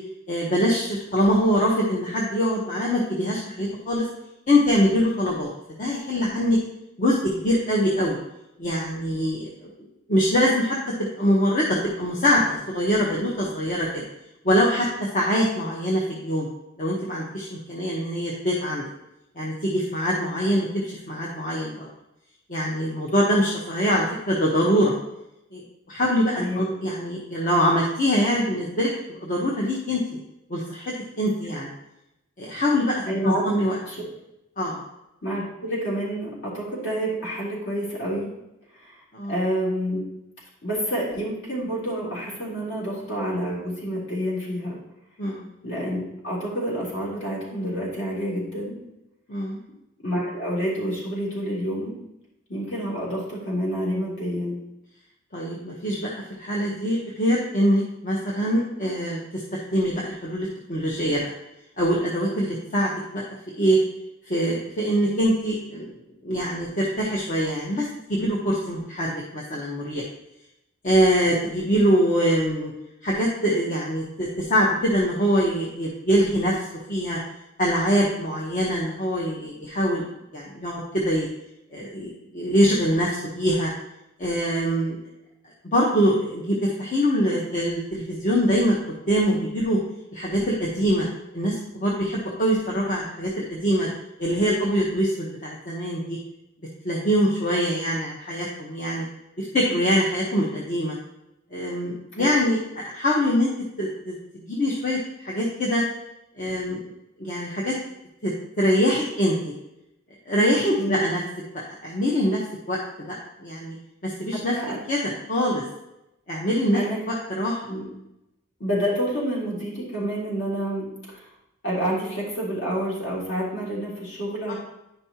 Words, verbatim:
آآ بلاش طالما هو رافض إن حد يقعد معاه ما تجيبيهاش ناحيته خالص، أنتِ اعملي له طلبات، فده هيحل عنِّك جزء كبير أوي، أوي. يعني مش لازم حتى تبقى ممرضة، تبقى مساعدة صغيرة، بنوتة صغيرة كده، ولو حتى ساعات معيّنة في اليوم، لو أنتِ ما عندكيش إمكانية إن هي تبات عندِك، يعني تيجي في ميعاد معيّن وتمشي في ميعاد معيّن برضه. يعني الموضوع ده مش رفاهية على فكرة، ده ضرورة. آآ وحاولي بقى إمم. تن يعني لو عملتيها يعني بالنسبة لِك هتبقى ضرورة ليكِ أنتِ ولصحتِك أنتِ يعني. آآ حاولي بقى أيوه تنظّمي وقتِك. آه، مع كده كمان أعتقد ده هيبقى حل كويس أوي. آه، آمم، بس يمكن برضه هابقى حاسة إن أنا ضاغطة على جوزي ماديًا فيها، إمم، لإن أعتقد الأسعار بتاعتهم دلوقتي عالية جدًا إمم، مع الأولاد وشغلي طول اليوم، يمكن هابقى ضاغطة كمان عليه ماديًا. طيب ما فيش بقى في الحالة دي غير إنِّك مثلًا آآ تستخدمي بقى الحلول التكنولوجية بقى، أو الأدوات اللي تساعدِك بقى في إيه، في في إنِّك أنتِ م يعني ترتاحي شوية يعني، بس تجيبي له كرسي متحرك مثلًا مريح. آآ تجيبي له آمم حاجات يعني ت تساعده كده إن هو ي ي يلهي نفسه فيها، ألعاب معيّنة إن هو ي يحاول يعني يقعد كده ي آآ ي يشغِل نفسه بيها. آمم برضه جيب افتحي له ال التلفزيون دايمًا قدّامه، جيبي له الحاجات القديمة، الناس الكبار بيحبوا أوي يتفرّجوا على الحاجات القديمة اللي هي الأبيض وأسود بتاعة زمان دي، بتلهّيهم شوية يعني عن حياتهم يعني، يفتكروا يعني حياتهم القديمة. آمم يعني أ حاولي إن أنتِ ت ت تجيبي شوية حاجات كده، آمم يعني حاجات ت تريّحِك أنتِ. ريّحي أنتِ إمم، بقى نفسِك بقى، اعملي لنفسِك وقت بقى، يعني ما تسيبيش نفسِك أنا كده خالص، اعملي أنا لنفسِك وقت راحة. إمم، بدأت أطلب من مديري كمان إن أنا أبقى عندي flexible hours أو ساعات مرنة في الشغل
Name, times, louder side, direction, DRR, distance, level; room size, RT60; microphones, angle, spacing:
voice 1, 0.3-4.1 4.5-5.5 5.8-6.6 7.0-8.2 8.6-9.7 10.1-14.0 14.4-16.5 16.8-18.8 19.4-21.9 22.5-25.0 25.5-25.6 25.9-30.0 30.5-31.7 32.4-32.9 33.2-33.8 34.6-34.8 39.1-39.3 45.2-45.5 49.3-49.6 55.3-59.2 59.5-61.3 61.8-63.2 63.6-63.8 64.3-65.9 66.2-70.0 70.8-72.7 73.0-76.5 76.9-77.2 77.6-80.0 80.3-81.3 81.7-83.7 84.2-85.0 85.6-88.8 89.1-89.8 90.1-91.1 91.3-93.9 94.2-96.2 96.8-99.0 99.4-100.9 101.5-103.5 103.8-105.8 106.4-106.8 107.2-107.8 108.2-108.3 108.6-109.3 110.3-111.2 111.8-112.4 112.7-112.8 113.1-113.8 114.0-114.5 114.9-115.0 115.3-115.6 116.3-116.8 117.1-117.6 124.5-124.6, equal, 40° left, -3 dB, 1.0 m, -23 dB
voice 2, 26.4-26.7 33.1-33.4 33.9-34.0 35.2-38.3 38.7-40.0 40.6-44.8 45.6-48.8 50.0-52.0 52.5-54.6 102.1-102.3 110.8-111.0 114.5-114.8 116.7-117.0 117.7-117.8 118.6-121.3 121.6-124.5, equal, 60° left, -6 dB, 3.0 m, -28 dB
10.0 x 5.3 x 2.9 m, 0.87 s
head